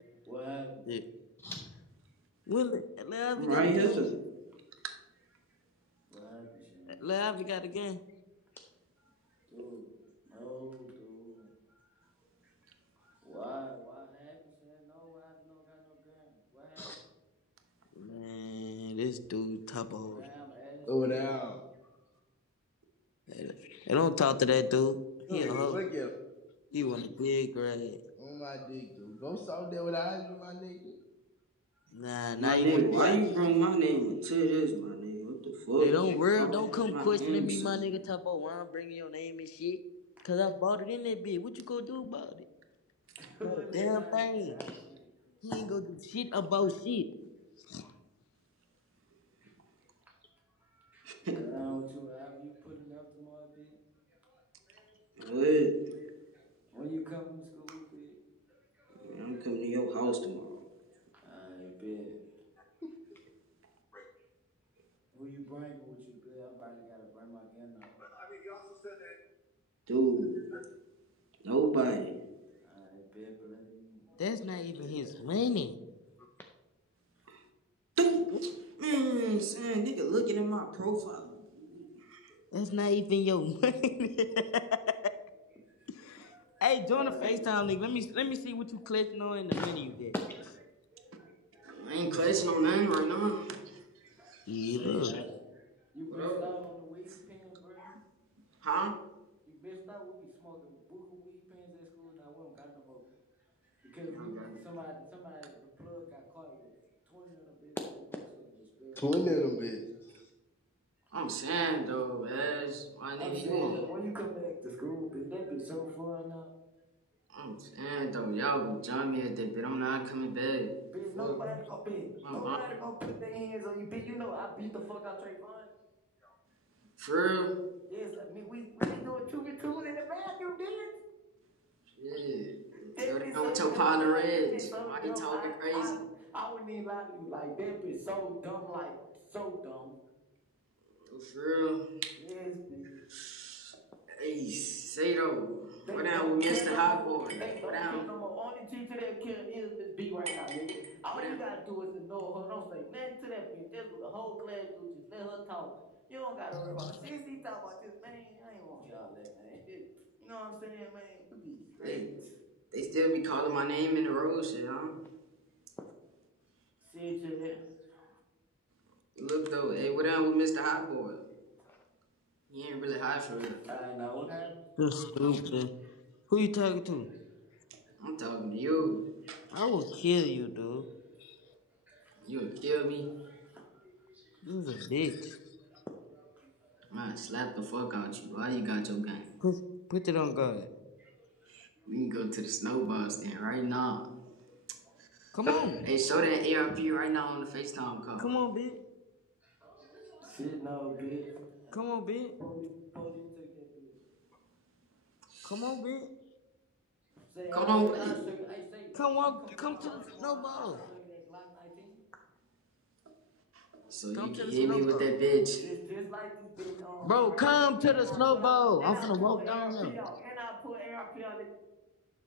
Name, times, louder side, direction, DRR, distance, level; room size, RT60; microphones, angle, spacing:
voice 1, 0.3-0.8 6.1-7.0 9.5-9.9 10.3-11.5 13.0-14.4 14.6-16.9 20.0-21.3 43.2-45.0 47.5-47.7 49.4-49.5 50.6-53.7 54.2-55.0 55.2-55.4 56.3-56.4 56.7-58.1 58.7-59.4 60.9-62.1 65.1-67.9 72.6-74.2 74.5-75.3 82.3-82.9 85.8-86.6 86.9-87.4 90.9-91.8 94.0-95.4 95.9-97.9 99.5-103.0 103.8-106.7 107.1-107.8 108.1-109.0 113.1-116.5 120.9-125.7 127.9-131.0 132.7-135.9 136.3-138.9 139.3-139.9 142.2-143.0 145.8-147.1 147.4-155.7 156.1-159.8 160.2-162.3 166.8-167.6 167.9-168.2 173.4-174.5 177.2-177.3 179.2-179.4 180.7-181.5 181.9-182.3 183.2-184.5 185.7-186.9 191.0-191.9 194.4-194.6 194.8-195.0 196.6-196.7 199.4-201.8 202.4-203.9 207.2-208.9 209.4-212.0 215.6-217.5 217.8-218.5 218.8-221.5, right 1 dB, 10° right, -3 dB, 1.8 m, -43 dB
voice 2, 2.5-4.0 6.9-8.0 18.0-20.3 23.3-25.0 25.3-25.8 26.7-28.0 31.9-33.2 35.8-39.8 40.2-42.4 43.4-44.6 45.4-47.1 47.7-47.8 74.2-75.7 82.5-84.9 86.0-86.3 86.6-90.1 92.1-92.2 94.5-95.2 121.5-121.6 156.5-156.9 174.8-175.7 176.3-177.1 179.5-180.8 181.2-181.3 184.4-185.4 189.4-189.6 189.9-190.7 195.3-195.7 198.2-198.8 201.7-202.3 205.4-206.1 208.9-210.9 214.1-215.0 217.0-219.9, left 6 dB, 80° left, 14 dB, 0.4 m, -31 dB
voice 3, 3.4-4.1 4.8-4.9 32.4-36.5 36.9-37.8 51.0-51.4 55.2-55.7 59.0-60.5 69.9-70.4 71.4-72.1 77.3-77.4 78.0-78.5 78.8-82.2 91.6-93.8 94.3-94.4 96.1-96.5 98.6-98.9 104.1-104.5 111.1-113.7 117.3-120.7 121.2-121.4 122.3-122.6 127.0-127.5 132.0-134.5 134.9-135.8 141.0-142.1 143.1-143.8 144.2-147.3 147.7-148.0 151.2-151.3 161.8-162.0 162.7-165.0 169.2-171.2 172.5-173.5 178.0-179.0 179.3-179.6 182.2-183.1 186.9-189.3 191.5-194.1 195.0-195.3 195.9-198.3 205.3-205.7 207.5-208.1 213.6-213.7 213.9-215.6, right 3 dB, 65° right, 6 dB, 0.9 m, -31 dB
voice 4, 20.9-21.6 25.3-26.1 28.2-30.9 44.6-44.8 47.7-47.9 62.8-63.2 63.9-64.0 68.0-69.2 89.5-89.7 90.1-90.5 97.8-97.9 109.0-110.2 126.2-126.3 171.7-171.8, left 1 dB, 10° left, 3 dB, 0.5 m, -36 dB
sound 1, 146.4-147.6 150.2-151.4, right 3 dB, 30° right, 1.0 m, -42 dB
11.5 x 6.6 x 3.0 m, 1.0 s
head